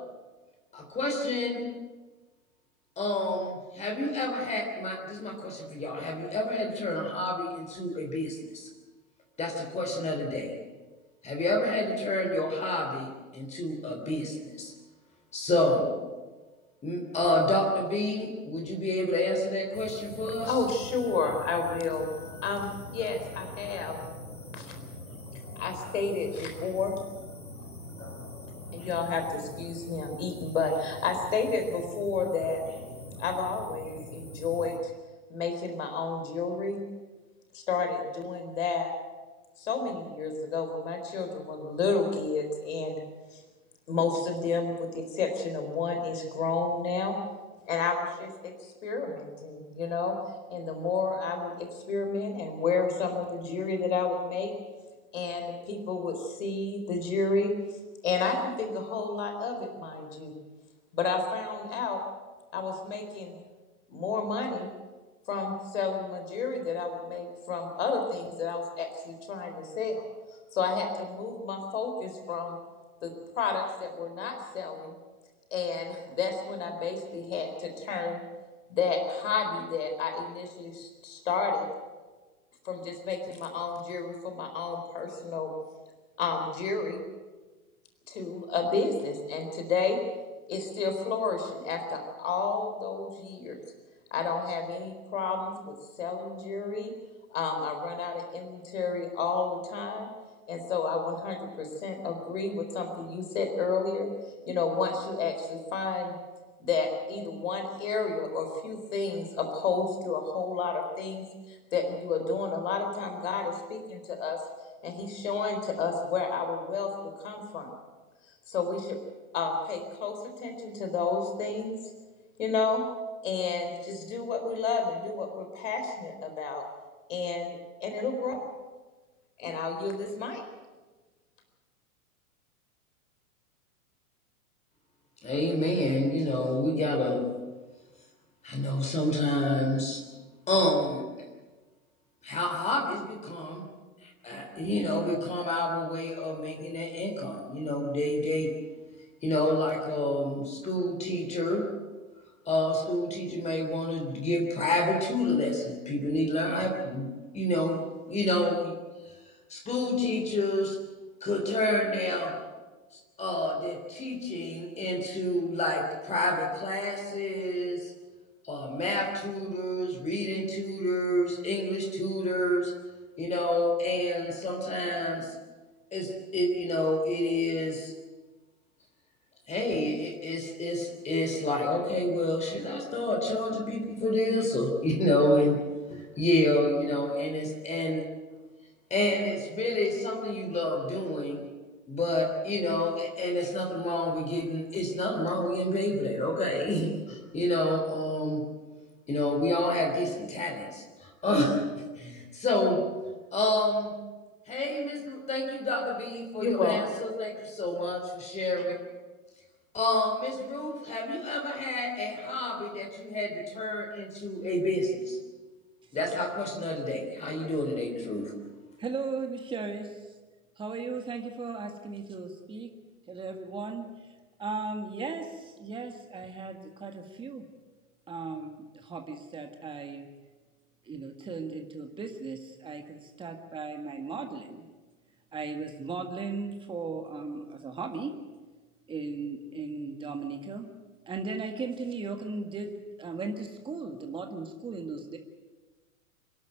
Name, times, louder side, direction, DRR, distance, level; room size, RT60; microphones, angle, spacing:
voice 1, 0.7-1.6 3.0-8.7 9.4-10.6 11.2-14.7 15.3-15.9 16.8-20.5 135.2-137.2 138.4-140.0 140.5-141.0 142.2-143.7 144.0-148.5 149.2-151.7 152.5-157.8 158.1-158.7 159.5-160.8 161.2-162.3 163.2-167.9 168.4-172.7 173.2-175.3 175.9-177.9 179.5-185.6 185.9-188.0 188.9-191.4 191.9-198.4 199.1-202.8 203.3-203.9 204.5-208.7 209.7-215.2 215.9-218.3, left 1 dB, 15° left, 2 dB, 3.4 m, -29 dB
sound 1, 19.7-34.8, left 2 dB, 80° left, 3.8 m, -43 dB
voice 2, 20.4-22.1 22.4-24.0 24.5-24.7 25.6-26.9 28.7-32.6 33.2-34.9 35.3-36.8 37.5-38.9 39.6-43.0 43.9-47.2 47.7-50.1 50.5-54.5 55.1-57.5 58.0-60.3 60.9-62.0 62.5-63.4 63.9-64.7 65.3-70.0 70.5-72.6 73.0-74.9 75.5-78.2 78.7-81.7 82.6-85.5 86.2-87.0 88.1-90.0 90.5-93.6 94.1-96.9 97.3-100.1 100.5-104.1 104.5-106.1 106.6-114.4 114.8-116.9 117.2-117.7 118.5-119.0 119.3-121.8 122.4-122.8 123.2-126.6 127.1-128.4 129.4-130.4 206.4-206.8, left 4 dB, 55° left, 5 dB, 4.2 m, -31 dB
voice 3, 218.8-220.1 220.6-222.7 223.1-223.8 224.4-227.4 228.1-230.1 230.9-234.7 235.3-238.2 238.9-240.7 241.1-245.2, right 4 dB, 10° right, 5 dB, 1.8 m, -37 dB
26.5 x 11.5 x 9.0 m, 1.3 s
figure-of-eight pair, 105°, 43 cm